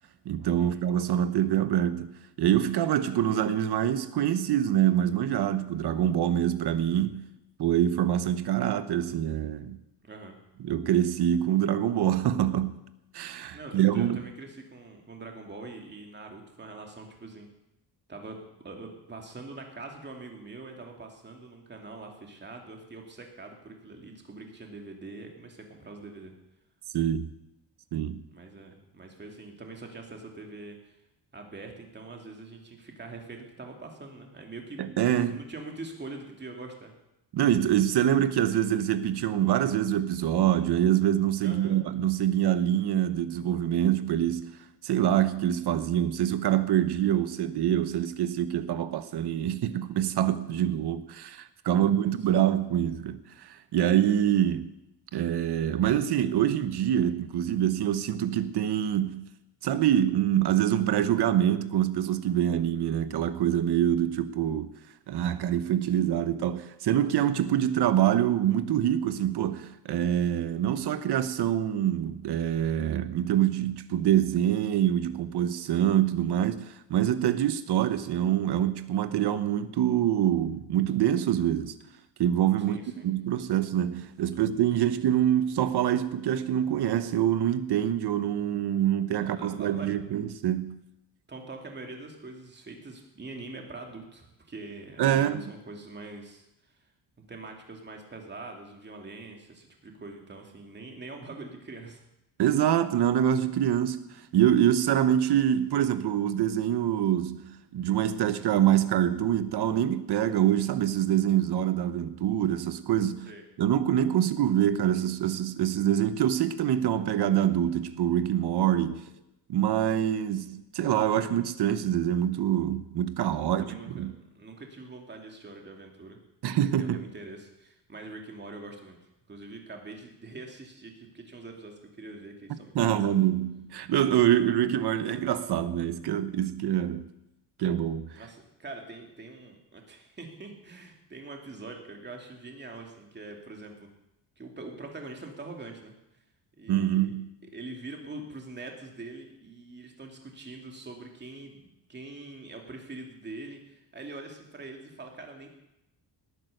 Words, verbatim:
Então eu ficava só na T V aberta. E aí eu ficava, tipo, nos animes mais conhecidos, né? Mais manjados. Tipo, Dragon Ball mesmo, pra mim, foi formação de caráter, assim. É... Aham. Eu cresci com Dragon Ball. Não, eu, E é ta- eu um... também cresci com, com Dragon Ball e, e Naruto foi uma relação, tipo assim, tava uh, passando na casa de um amigo meu, aí tava passando num canal lá fechado, eu fiquei obcecado por aquilo ali, descobri que tinha D V D, aí comecei a comprar os D V D. Sim, sim. Mas, é, mas foi assim, também só tinha acesso à T V aberta, então às vezes a gente tinha que ficar refém do que tava passando, né? Aí meio que É. não tinha muita escolha do que tu ia gostar. Não, e tu- e você lembra que às vezes eles repetiam várias vezes o episódio, aí às vezes não seguia, Aham. não seguia a linha de desenvolvimento, tipo, eles, sei lá, o que que eles faziam, não sei se o cara perdia o C D ou se ele esquecia o que estava passando e começava tudo de novo. Ficava muito bravo com isso, cara. E aí, é, mas assim, hoje em dia, inclusive, assim, eu sinto que tem, sabe, um- às vezes um pré-julgamento com as pessoas que veem anime, né? Aquela coisa meio do tipo, ah, cara, infantilizado e tal. Sendo que é um tipo de trabalho muito rico, assim, pô, é, não só a criação é, em termos de, tipo, desenho, de composição e tudo mais, mas até de história, assim, é um, é um tipo material muito, muito denso às vezes, que envolve Sim, muito, sim. muito processo, né? As pessoas, tem gente que não só fala isso porque acha que não conhece, ou não entende, ou não, não tem a Não, capacidade de vai. reconhecer. Tão tal que a maioria das coisas feitas em anime é pra adulto, porque são, É, são coisas mais com temáticas mais pesadas, violência, esse tipo de coisa. Então, assim, nem, nem é um bagulho de criança. exato, né? É um negócio de criança. E eu, eu, sinceramente, por exemplo, os desenhos de uma estética mais cartoon e tal, nem me pega hoje, sabe? Esses desenhos da Hora da Aventura, essas coisas. Sei. Eu não, nem consigo ver, cara, esses, esses, esses desenhos, que eu sei que também tem uma pegada adulta, tipo Rick and Morty, mas, sei lá, eu acho muito estranho esse desenho, muito, muito Eu também caótico. nunca, nunca tive vontade de assistir Hora de Aventura, não tenho nenhum interesse, mas Rick and Morty eu gosto muito. Inclusive, acabei de reassistir aqui porque tinha uns episódios que eu queria ver que são muito Ah, bons. mano. Não, o Rick and Morty é engraçado, né? Isso que é, isso que é, que é bom. Nossa, cara, tem, tem um. Tem, tem um episódio que eu acho genial, assim, que é, por exemplo, que o, o protagonista é muito arrogante, né? E Uhum. ele vira pro, pros netos dele e eles estão discutindo sobre quem, quem é o preferido dele. Aí ele olha assim pra eles e fala, cara, nem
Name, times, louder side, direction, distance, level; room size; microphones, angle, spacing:
voice 1, 0.2-2.1 2.4-7.3 7.6-9.8 10.6-12.8 13.1-14.2 26.9-27.3 27.9-28.2 34.8-35.4 37.3-44.6 44.8-54.7 55.1-59.3 59.6-64.7 65.1-81.7 82.2-82.8 83.0-90.8 95.0-95.4 102.4-104.1 104.3-113.3 113.6-119.0 119.5-124.1 126.4-127.0 132.7-137.1 137.6-138.1 146.7-147.3, right 11 dB, 70° right, 1.0 m, -25 dB
voice 2, 10.0-10.4 13.5-17.5 18.1-18.4 18.6-26.3 28.3-31.0 31.3-34.9 35.3-36.9 41.4-41.8 51.7-52.1 82.7-83.1 89.2-89.9 91.3-96.8 97.3-102.0 113.2-113.4 123.4-124.1 124.3-126.2 126.5-129.0 129.3-133.2 138.1-143.9 144.4-145.9 146.6-147.1 147.4-155.5, right 3 dB, 25° right, 2.6 m, -44 dB
19.0 x 9.3 x 6.6 m
cardioid pair, 150°, 41 cm